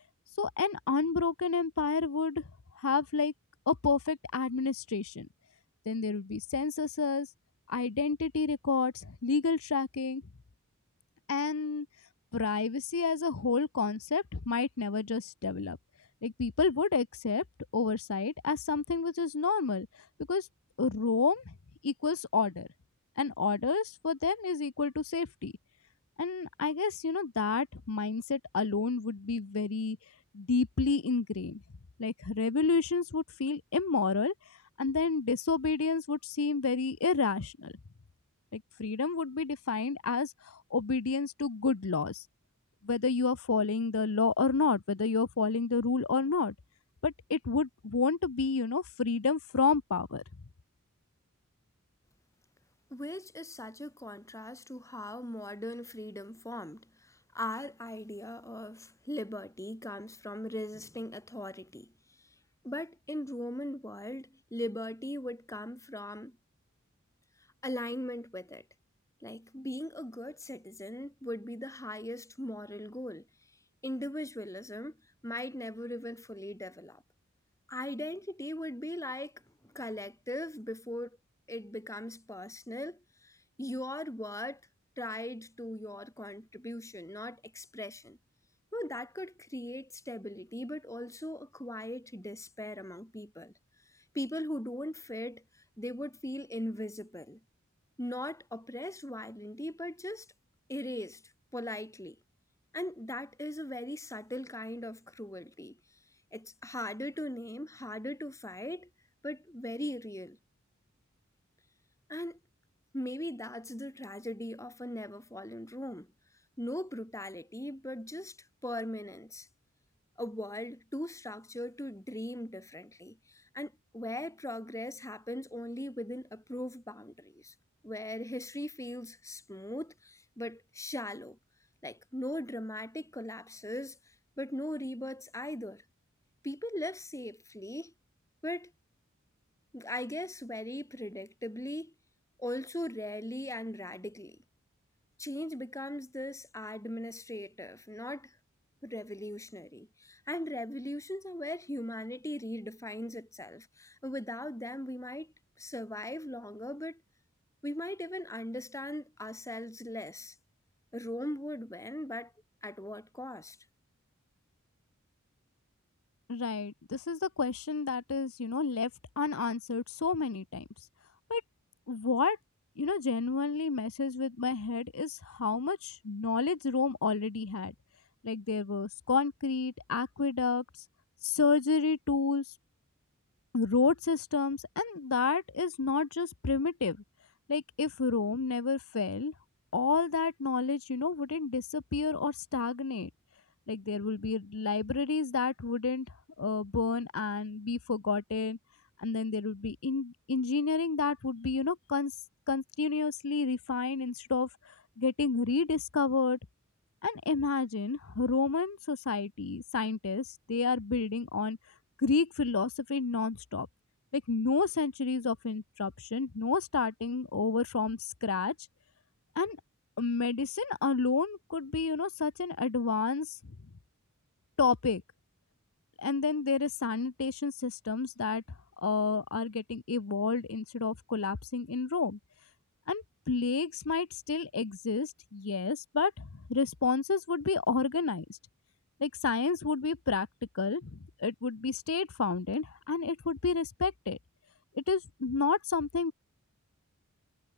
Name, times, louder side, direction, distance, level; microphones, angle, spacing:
voice 1, 0.4-2.4 2.8-3.3 3.7-5.3 5.9-7.3 7.7-10.2 11.3-11.9 12.3-15.8 16.2-17.4 17.7-19.9 20.3-20.5 20.8-21.5 21.8-22.7 23.2-25.5 26.2-30.0 30.3-31.6 32.0-34.3 34.8-37.7 38.5-40.3 40.7-42.2 42.8-46.5 47.0-50.2 166.3-168.9 169.2-170.6 171.3-171.4 171.9-172.4 172.8-177.7 178.2-180.6 181.2-182.4 183.5-187.0 187.5-189.3 189.7-193.1 193.7-196.1 196.4-198.6 199.0-202.1 202.5-204.5 205.0-206.4 207.0-211.6 212.0-213.7 214.1-218.5 219.4-219.6 220.0-223.3 224.6-225.0 226.0-228.4 228.8-232.2 232.9-238.2 239.0-240.3 240.5-244.2 244.7-246.1, left 4 dB, 85° left, 0.8 m, -30 dB
voice 2, 52.9-61.9 62.6-66.4 67.6-68.7 69.2-73.3 73.8-75.0 75.2-77.0 77.7-81.2 81.5-84.6 85.0-88.2 88.7-93.5 93.9-95.4 95.8-97.4 98.0-100.3 100.7-102.2 102.7-105.8 106.3-108.9 109.2-110.4 112.1-112.4 112.9-116.1 116.6-119.5 120.2-127.5 127.8-131.4 131.8-134.0 134.4-135.8 136.4-137.9 138.4-138.7 139.7-141.9 142.4-144.4 145.2-148.4 148.8-157.0 157.6-160.4 160.9-162.3 162.6-163.6, left 1 dB, 15° left, 7.0 m, -39 dB
head